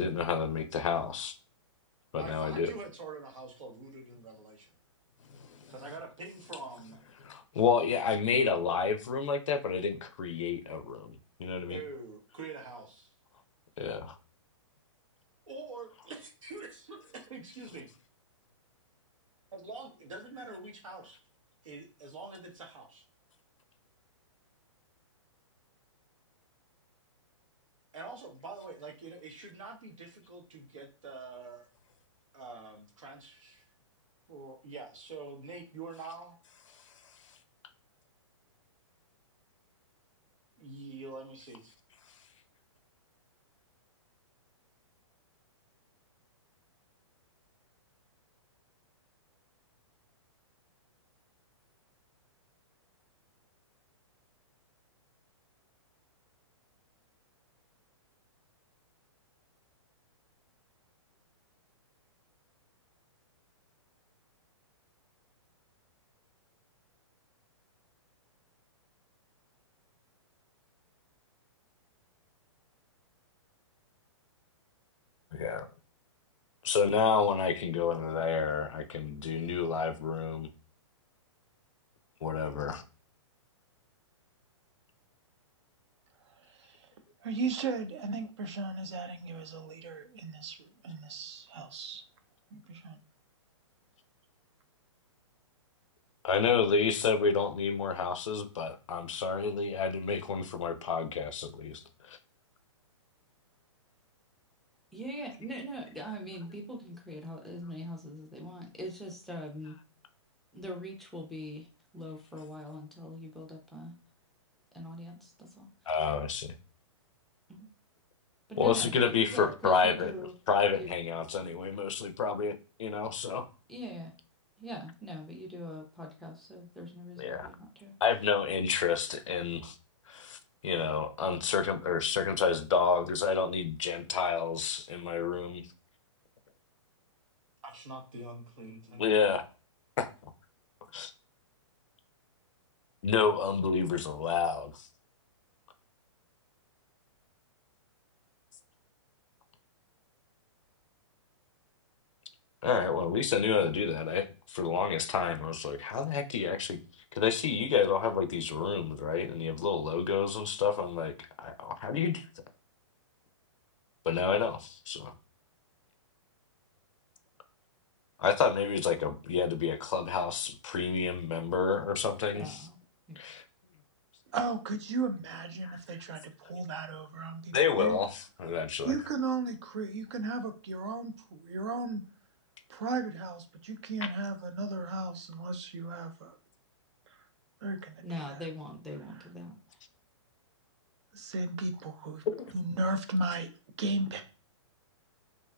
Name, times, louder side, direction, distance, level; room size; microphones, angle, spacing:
voice 1, 0.0-1.4 2.1-2.7 5.3-5.7 7.2-11.8 13.8-14.2 75.3-75.7 76.6-80.5 82.2-82.8 96.2-102.2 115.9-116.5 118.6-120.1 120.5-123.5 127.2-127.5 128.0-129.8 130.1-135.6 138.9-139.4 140.0-140.1 140.9-141.1 143.0-144.9 152.6-156.8 157.1-162.3 164.1-165.1 168.2-172.6 173.2-173.4 175.6-175.8 177.5-179.0 192.3-192.4, left 6 dB, 80° left, 0.4 m, -30 dB
voice 2, 2.2-4.8 5.7-7.0 11.7-13.1 15.5-17.9 19.5-21.2 21.6-23.0 27.9-31.7 32.3-33.7 34.3-36.4 40.6-41.7 137.6-139.0, right 3 dB, 90° right, 0.9 m, -45 dB
voice 3, 86.3-86.9 87.2-92.0 92.5-93.0 174.3-178.0 178.8-182.0 182.7-186.4 187.1-187.2 187.6-188.4 191.1-192.3 192.5-194.2, right 3 dB, 60° right, 0.5 m, -35 dB
voice 4, 104.9-109.8 110.5-111.7 111.9-113.9 114.7-115.7 117.5-117.7 118.5-120.3 120.7-120.9 123.7-124.1 124.6-127.9 172.2-172.8 173.1-173.2 188.0-189.5, equal, ahead, 0.4 m, -42 dB
2.6 x 2.3 x 2.2 m
hypercardioid pair, 135°, 16 cm